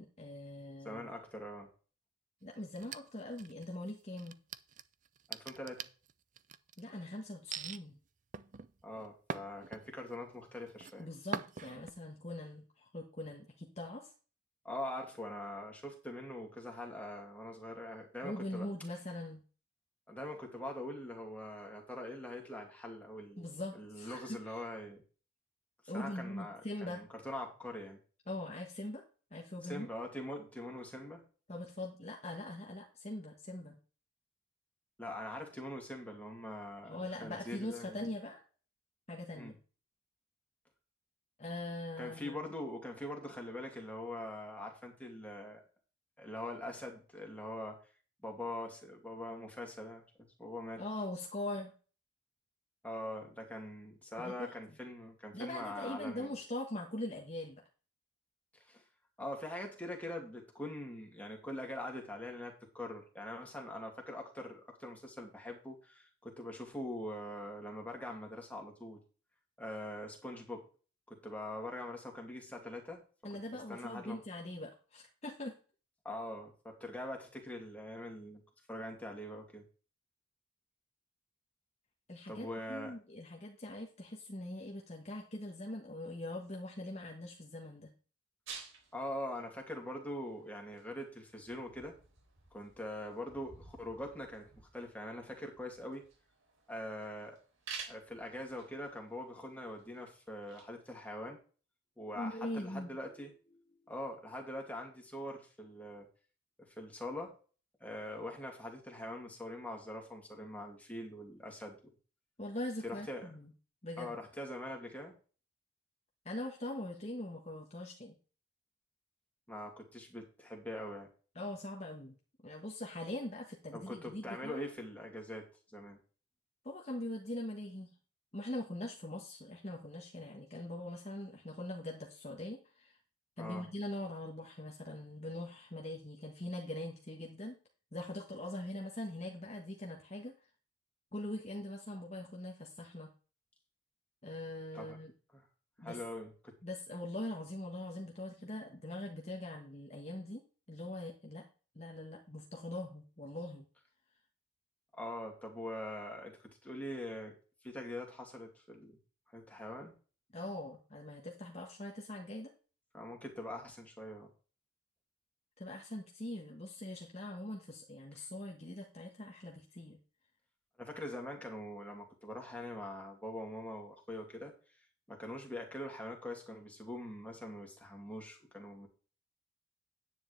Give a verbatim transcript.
آه... زمان اكتر. اه لا مش زمان اكتر قوي. انت مواليد كام؟ ألفين وثلاثة. لا انا خمسة وتسعين. اه فكان في كرتونات مختلفة شوية. بالظبط، يعني مثلا كونان، حروب كونان اكيد تعرف. اه عارفه، انا شفت منه كذا حلقة وانا صغير. دايما كنت روبن هود مثلا. دايما كنت بقعد اقول هو يا ترى ايه اللي هيطلع الحل او بالظبط اللغز اللي هو هي... بصراحة كان كان سيمبا. كرتون عبقري يعني. اه عارف سيمبا؟ عارف روبن سيمبا؟ اه تيمون تيمون وسيمبا. طب اتفضل. لا لا لا لا سيمبا سيمبا. لا انا عارف تيمون وسيمبا اللي هم اه لا بقى في نسخة تانية بقى، حاجة تانية. مم. كان في آه... برضو وكان في برضو خلي بالك اللي هو عارفه انت اللي هو الاسد اللي هو بابا بابا مفاسة ده، مش عارف بابا مات. اه وسكار. اه ده كان ساعة كان فيلم كان فيلم تقريبا ده عالمي. مشترك مع كل الاجيال بقى. اه في حاجات كده كده بتكون يعني كل اجيال عدت عليها لانها بتتكرر. يعني مثلا انا فاكر اكتر اكتر مسلسل بحبه كنت بشوفه آه لما برجع من المدرسة على طول. آه سبونج بوب. كنت برجع من المدرسة وكان بيجي الساعة ثلاثة، انا ده بقى بفرج بنتي عليه بقى. اه فبترجعي بقى تفتكري الايام اللي كنت بتتفرجي انت عليه بقى وكده. الحاجات و... دي الحاجات دي عارف تحس ان هي ايه، بترجعك كده لزمن. يا رب هو احنا ليه ما قعدناش في الزمن ده. اه انا فاكر برضو يعني غير التلفزيون وكده كنت برضو خروجاتنا كانت مختلفة. يعني انا فاكر كويس قوي آه في الاجازة وكده كان بابا بياخدنا يودينا في حديقة الحيوان. وحتى لحد دلوقتي اه لحد دلوقتي عندي صور في في الصالة آه واحنا في حديقة الحيوان متصورين مع الزرافة ومتصورين مع الفيل والاسد. والله انت ذكريات رحتي اه بجد. رحتيها زمان قبل كده؟ انا رحتها مرتين وما كررتهاش تاني. ما كنتش بتحبيها قوي يعني؟ اه صعبة قوي. يعني بص حاليا بقى في طب التجديد كنتوا الجديد بتعملوا ايه بتاعه، في الاجازات زمان؟ بابا كان بيودينا ملاهي. ما احنا ما كناش في مصر، احنا ما كناش هنا. يعني كان بابا مثلا، احنا كنا في جدة في السعودية، كان اه بيودينا نقعد على البحر مثلا، بنروح ملاهي. كان في هناك جناين كتير جدا زي حديقة الأزهر هنا مثلا. هناك بقى دي كانت حاجة كل ويك اند مثلا بابا ياخدنا يفسحنا. طبعا أه حلو بس قوي. كنت بس والله العظيم والله العظيم بتقعد كده دماغك بترجع للأيام دي، اللي هو لا لا لا لا مفتقداهم والله. اه طب وانت كنت تقولي في تجديدات حصلت في حديقة الحيوان اه لما هتفتح بقى في شهر تسعة الجاي ده فممكن تبقى احسن شوية بقى. تبقى أحسن كتير. بص هي شكلها عموما في الص- يعني الصور الجديدة بتاعتها أحلى بكتير. انا فاكر زمان كانوا لما كنت بروح يعني مع بابا وماما واخويا وكده ما كانوش بياكلوا الحيوانات كويس. كانوا بيسيبوهم مثلا ما بيستحموش وكانوا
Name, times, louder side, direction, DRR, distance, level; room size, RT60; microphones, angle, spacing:
voice 1, 0.0-1.1 2.4-4.4 6.8-8.0 11.0-14.1 18.2-19.4 23.4-24.5 25.9-27.0 28.3-29.0 29.3-29.9 31.5-33.8 36.8-38.4 39.1-39.6 41.4-42.5 50.8-51.7 54.2-54.5 55.3-57.6 73.2-75.6 82.1-87.9 102.1-102.9 112.4-113.5 113.8-114.2 116.2-118.2 121.3-122.1 122.4-124.6 126.6-127.9 128.3-133.0 133.4-137.6 137.9-140.3 141.1-143.1 144.2-145.1 145.8-146.0 146.6-150.4 150.7-151.5 151.7-153.6 160.3-162.5 165.6-170.0, left 1 dB, 35° left, 0 dB, 1.4 m, -42 dB
voice 2, 0.8-1.7 5.3-5.9 8.8-11.1 14.6-18.7 20.1-23.5 23.8-25.0 25.9-28.0 29.6-31.2 35.0-38.1 39.3-39.5 42.0-45.6 46.2-47.8 48.2-50.0 50.4-50.8 52.8-56.3 58.5-58.8 59.2-69.0 69.6-70.7 71.1-73.0 73.5-74.2 76.0-78.4 78.7-79.6 82.3-83.0 88.9-92.0 92.5-96.1 96.7-97.4 97.9-101.4 102.0-103.6 103.9-106.1 106.6-107.4 107.8-111.8 112.8-113.3 114.0-115.1 119.5-121.1 123.7-125.5 125.7-126.0 133.4-133.7 144.7-145.0 145.3-145.4 145.8-146.6 154.9-157.3 157.6-159.0 159.3-159.9 162.9-164.3 170.8-174.5 175.1-178.9, left 1 dB, 10° left, 1 dB, 2.4 m, -43 dB
sound 1, 2.8-3.7 4.2-6.8 7.5-7.8 8.3-10.1 10.5-10.9 11.3-11.9, right 6 dB, 40° right, 0.5 m, -43 dB
sound 2, 88.5-100.8, right 5 dB, 85° right, 3.6 m, -53 dB
10.0 x 9.3 x 3.3 m, 0.36 s
head